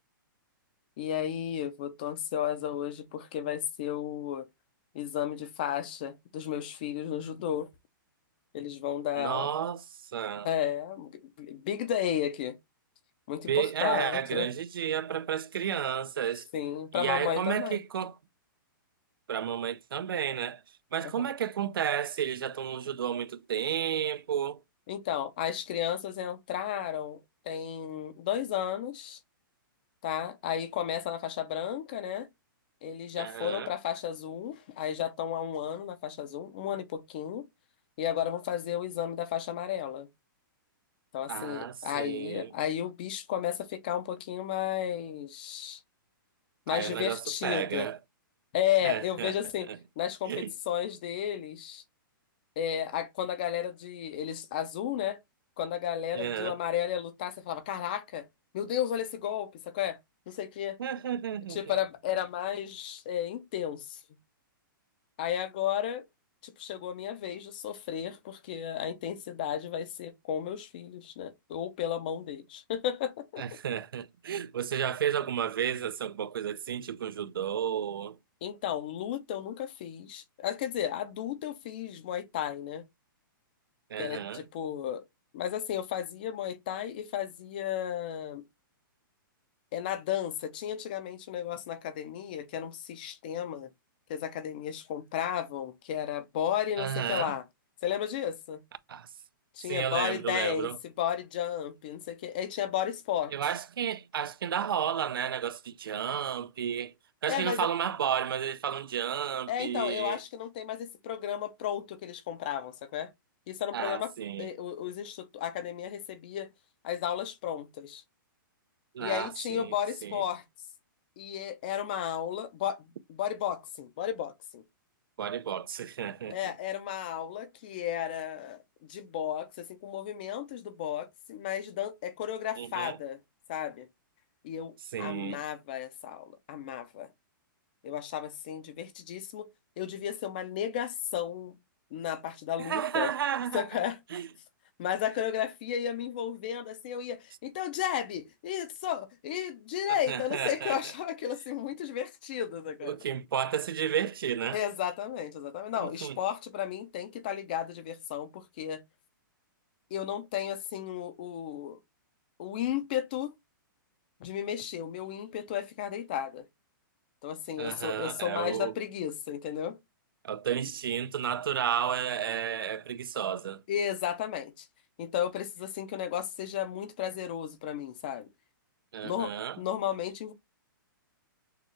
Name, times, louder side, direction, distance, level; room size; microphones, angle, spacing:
voice 1, 1.0-4.5 4.9-7.7 8.5-9.5 10.4-12.5 13.3-14.5 16.5-17.8 21.0-21.3 24.9-27.2 27.5-29.2 30.0-32.3 32.8-37.4 38.0-40.1 41.1-45.8 46.7-47.9 48.5-49.7 50.0-51.8 52.6-55.2 55.6-58.3 58.5-60.0 60.3-60.8 61.5-64.0 65.2-66.0 66.4-73.6 78.4-82.9 84.0-85.0 85.3-88.4 89.7-93.7 94.1-97.4 97.8-98.6 99.6-103.3 107.3-107.7 109.5-113.1 113.5-114.1 114.4-116.5 116.8-118.0 119.0-120.4 121.2-124.6 126.3-133.2 133.5-133.9 134.4-137.1 137.8-139.5 139.8-141.6 141.9-143.1 143.5-144.0 144.8-153.0 154.5-158.8 159.9-161.8 162.4-163.3 164.2-166.5 167.2-169.8 173.7-174.7 175.0-178.3 179.0-180.3, left 10 dB, 25° left, 0.5 m, -33 dB
voice 2, 9.2-9.8 10.1-10.5 13.5-16.5 16.9-18.1 19.3-20.6 20.9-24.6 33.2-33.7 41.3-42.5 46.7-48.0 48.8-49.3 50.3-50.5 56.1-56.6 60.8-61.6 73.4-78.2 83.9-84.4 96.8-97.3 98.9-99.1 99.7-100.8 103.3-106.9 107.2-110.2 113.7-114.5 118.9-119.7 120.0-120.2 125.2-126.5 132.6-133.0 134.9-135.4 142.6-143.6 144.1-144.3 149.9-150.8 152.8-154.6 155.8-156.2 167.6-168.7 170.2-173.6 178.9-179.6, right 9 dB, 85° right, 0.6 m, -32 dB
6.5 x 2.4 x 3.0 m
hypercardioid pair, 180°, 12 cm